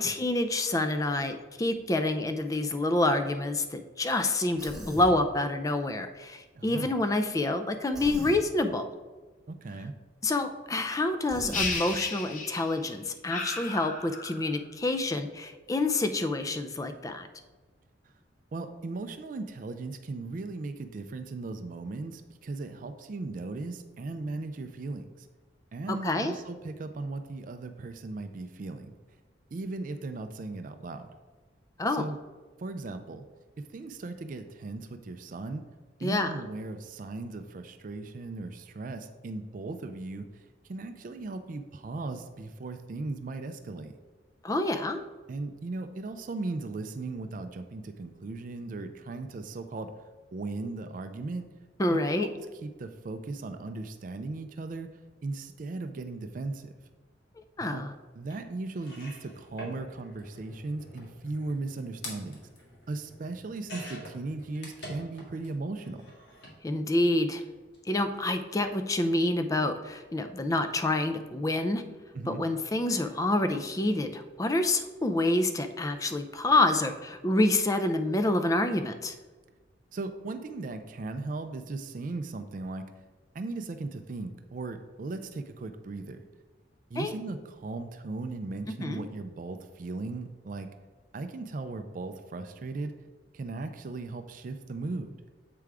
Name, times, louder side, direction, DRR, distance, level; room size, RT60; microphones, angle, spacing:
voice 1, 0.0-8.9 10.2-17.3 25.9-26.3 31.8-32.0 36.0-36.3 44.4-45.0 51.8-52.3 57.6-57.9 66.6-67.4 67.9-71.8 72.3-79.1 87.0-87.1 88.8-89.0, left 2 dB, 20° left, 8 dB, 0.4 m, -27 dB
Human voice, 4.6-5.2 7.9-8.4 11.3-11.8, equal, ahead, 1.1 m, -38 dB
voice 2, 6.6-6.9 9.5-9.9 18.5-25.3 25.7-28.9 29.5-31.1 31.9-32.2 32.6-33.3 33.6-35.6 36.0-40.3 40.7-43.9 45.3-49.9 50.3-51.5 52.2-52.3 52.6-54.9 55.2-56.7 57.6-57.8 58.2-62.4 62.9-66.0 72.1-72.4 79.9-82.9 83.3-86.2 86.9-90.7 91.1-92.9 93.3-95.1, right 3 dB, 45° right, 8 dB, 0.4 m, -37 dB
sound 1, 11.5-12.9 13.3-14.6, left 4 dB, 45° left, 0.8 m, -34 dB
sound 2, 58.3-58.4 58.8-65.5 65.8-66.6 67.6-67.8 68.0-68.1, left 1 dB, 65° left, 1.8 m, -46 dB
7.6 x 3.5 x 4.7 m, 1.3 s
head